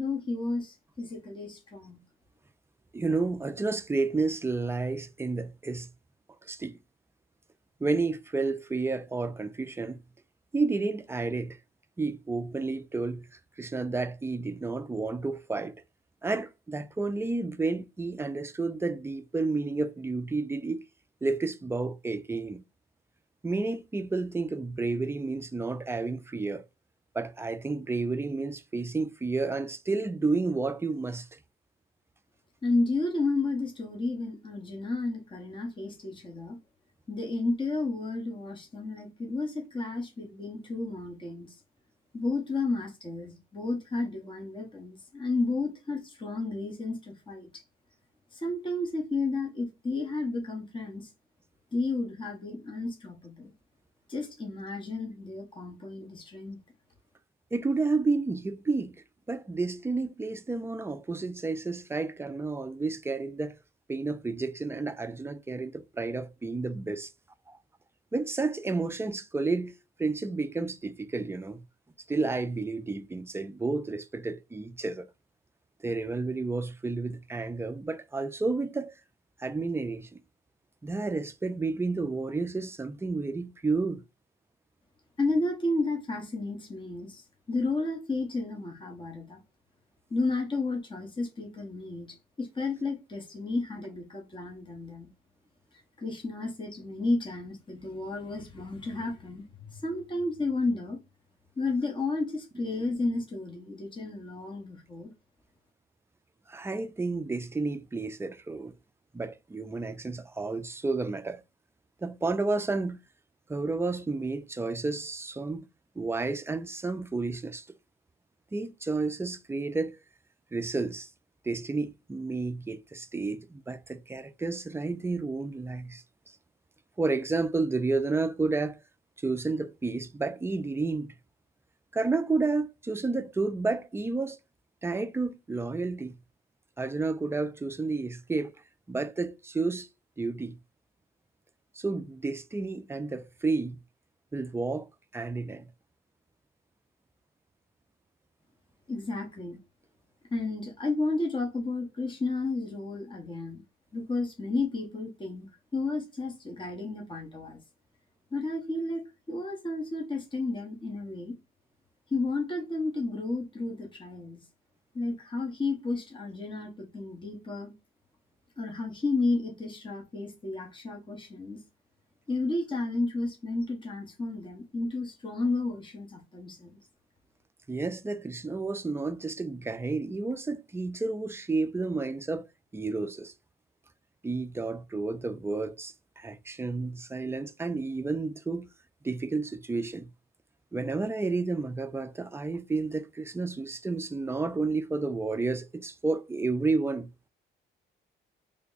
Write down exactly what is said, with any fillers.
though he was physically strong. You know, Arjuna's greatness lies in the, his honesty. When he felt fear or confusion, he didn't hide it. He openly told Krishna that he did not want to fight. And that only when he understood the deeper meaning of duty did he lift his bow again. Many people think bravery means not having fear, but I think bravery means facing fear and still doing what you must. And do you remember the story when Arjuna and Karna faced each other? The entire world watched them like it was a clash between two mountains. Both were masters, both had divine weapons, and both had strong reasons to fight. Sometimes I feel that if they had become friends, they would have been unstoppable. Just imagine their combined strength. It would have been epic, but destiny placed them on opposite sides, right? Karna always carried the pain of rejection, and Arjuna carried the pride of being the best. When such emotions collide, friendship becomes difficult, you know. Still, I believe deep inside both respected each other. Their rivalry was filled with anger, but also with admiration. The respect between the warriors is something very pure. Another thing that fascinates me is the role of fate in the Mahabharata. No matter what choices people made, it felt like destiny had a bigger plan than them. Krishna said many times that the war was bound to happen. Sometimes I wonder, were they all just players in a story written long before? I think destiny plays a role, but human actions also the matter. The Pandavas and Kauravas made choices, some wise and some foolishness too. These choices created results. Destiny may get the stage, but the characters write their own lives. For example, Duryodhana could have chosen the peace, but he didn't. Karna could have chosen the truth, but he was tied to loyalty. Arjuna could have chosen the escape, but the chose duty. So destiny and the free will walk hand in hand. Exactly. And I want to talk about Krishna's role again because many people think he was just guiding the Pandavas. But I feel like he was also testing them in a way. He wanted them to grow through the trials, like how he pushed Arjuna to think deeper, or how he made Yudhishthira face the Yaksha questions. Every challenge was meant to transform them into stronger versions of themselves. Yes, the Krishna was not just a guide, he was a teacher who shaped the minds of heroes. He taught through the words, action, silence, and even through difficult situations. Whenever I read the Mahabharata, I feel that Krishna's wisdom is not only for the warriors, it's for everyone.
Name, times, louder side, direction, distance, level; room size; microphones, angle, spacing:
voice 1, 0.0-2.0 32.6-36.6 37.1-41.6 42.1-47.6 48.3-51.1 51.7-53.5 54.1-56.6 85.2-89.4 90.1-95.1 96.0-101.0 101.6-105.1 148.9-149.6 150.3-153.6 153.9-157.6 158.3-161.4 162.1-164.4 164.9-167.7 168.6-171.6 172.3-176.8, left 3 dB, 25° left, 1.1 m, -32 dB
voice 2, 2.9-5.9 6.4-6.8 7.8-10.0 10.5-11.6 12.0-15.7 16.2-20.8 21.2-22.6 23.4-26.6 27.1-31.4 57.5-63.6 63.9-67.1 67.5-67.6 68.1-69.7 70.0-71.6 72.1-75.1 75.8-78.9 79.4-80.2 80.8-84.0 106.5-108.7 109.1-111.4 112.0-113.0 113.5-115.7 116.0-117.7 118.5-119.9 120.5-121.1 121.4-126.0 127.0-128.8 129.2-131.1 131.9-134.4 134.8-136.2 136.8-138.6 138.9-139.9 140.2-140.6 141.7-143.8 144.3-144.9 145.1-145.7 177.7-182.4 182.7-183.3 184.2-188.7 189.0-190.1 190.7-197.1, right 3 dB, 10° right, 0.4 m, -31 dB
3.4 x 2.2 x 3.9 m
cardioid pair, 90°, 20 cm